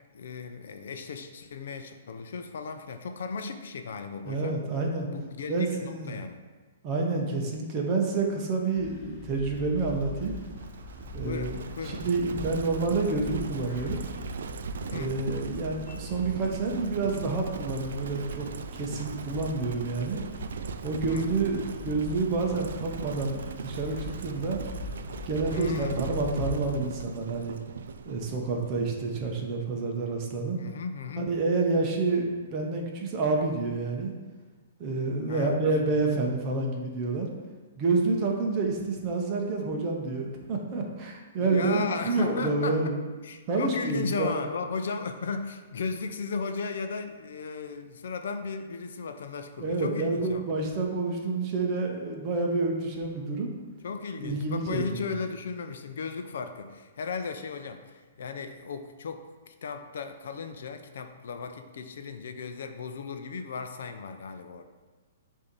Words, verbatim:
eşleştirmeye çalışıyoruz falan filan. Çok karmaşık bir şey galiba bu. Evet, aynen. Geldiğimiz nokta yani. Aynen, kesinlikle. Ben size kısa bir tecrübemi anlatayım. Buyurun, buyurun. Şimdi ben normalde gözlük kullanıyorum. Ee, yani son birkaç sene biraz rahat kullanıyorum. Böyle çok kesin kullanmıyorum yani. O gözlüğü, gözlüğü bazen takmadan dışarı çıktığımda genelde işte tanımadan tanımadan insanlar hani e, sokakta işte çarşıda pazarda rastladım. Hani eğer yaşı benden küçükse abi diyor yani. E, veya, veya beyefendi falan gibi diyorlar. Gözlüğü takınca istisnasız herkes hocam diyor. yani ya. Çok ilginç ama hocam gözlük sizi hocaya ya da e, sıradan bir birisi vatandaş kuruyor. Evet, çok yani ilginç. Baştan oluştuğumuz şeyle bayağı bir örtüşen bir durum. Çok ilginç. İlginç. Bak ben hiç öyle düşünmemiştim. Gözlük farkı. Herhalde şey hocam yani o çok kitapta kalınca, kitapla vakit geçirince gözler bozulur gibi bir varsayım var galiba orada.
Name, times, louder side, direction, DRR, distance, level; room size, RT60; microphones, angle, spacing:
voice 1, 0.1-4.6 5.1-6.4 11.2-12.1 14.9-15.2 21.1-21.3 25.5-26.0 30.6-31.3 35.3-35.6 41.4-42.8 43.2-50.4 53.8-64.6, left 5 dB, 65° left, 7 dB, 0.5 m, -35 dB
voice 2, 4.3-5.1 5.5-6.2 6.8-10.3 11.1-14.0 14.9-18.5 18.7-20.2 20.8-24.6 25.3-27.6 28.0-30.6 31.2-34.1 34.8-37.3 37.8-41.8 42.1-43.0 43.5-44.5 49.6-53.5 54.2-55.0, right 3 dB, 25° right, 1 dB, 0.8 m, -28 dB
sound 1, 8.7-26.7, left 2 dB, 20° left, 0.9 m, -42 dB
Livestock farm animals working animals, 9.6-29.2, right 5 dB, 70° right, 0.4 m, -40 dB
6.9 x 2.8 x 5.2 m, 1.3 s
hypercardioid pair, 170°, 0 cm